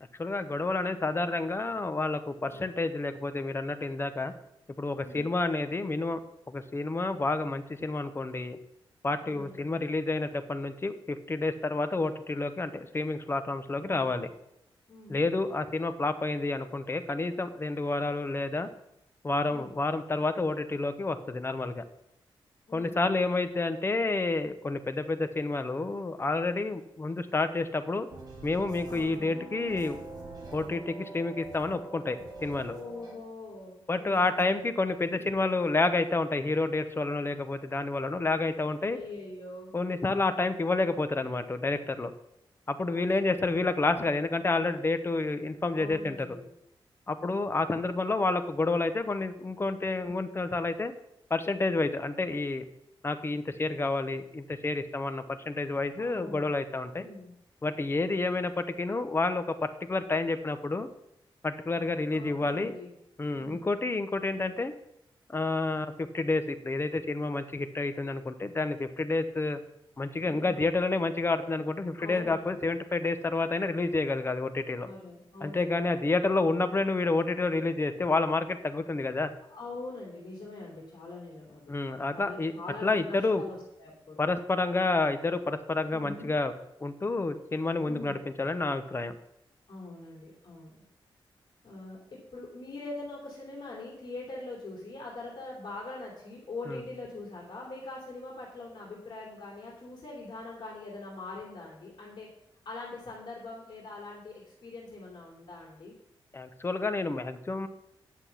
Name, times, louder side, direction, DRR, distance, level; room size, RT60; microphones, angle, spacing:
voice 1, 0.2-4.3 4.8-6.2 6.5-8.6 9.0-14.3 15.1-18.7 19.2-21.8 22.7-28.1 28.4-30.0 30.5-32.7 33.9-39.0 39.7-42.1 42.7-46.4 47.1-50.9 51.3-52.6 53.0-57.1 57.6-60.9 61.4-62.7 63.2-64.7 65.3-69.6 70.0-74.9 75.4-79.3 81.7-82.5 82.8-83.4 84.2-86.5 86.8-89.2 96.7-96.8 106.3-107.7, left 3 dB, 25° left, 9 dB, 0.8 m, -29 dB
voice 2, 2.4-2.8 5.0-5.3 9.2-9.8 13.8-14.3 14.9-15.3 19.5-19.7 22.7-23.0 28.9-29.4 32.7-34.7 35.1-35.5 38.9-40.2 42.9-43.6 45.7-46.5 47.2-47.6 49.9-50.1 56.0-56.5 57.0-57.3 62.1-62.9 63.3-63.7 70.2-70.6 72.0-72.5 74.8-75.8 79.5-81.7 82.1-84.2 85.9-86.3 87.9-88.2 89.7-90.8 91.6-102.3 102.6-105.9, left 2 dB, 55° left, -4 dB, 2.9 m, -43 dB
sound 1, 28.1-33.1, right 3 dB, 45° right, 3.7 m, -44 dB
10.0 x 6.7 x 5.8 m, 0.81 s
wide cardioid pair, 130°, 9 cm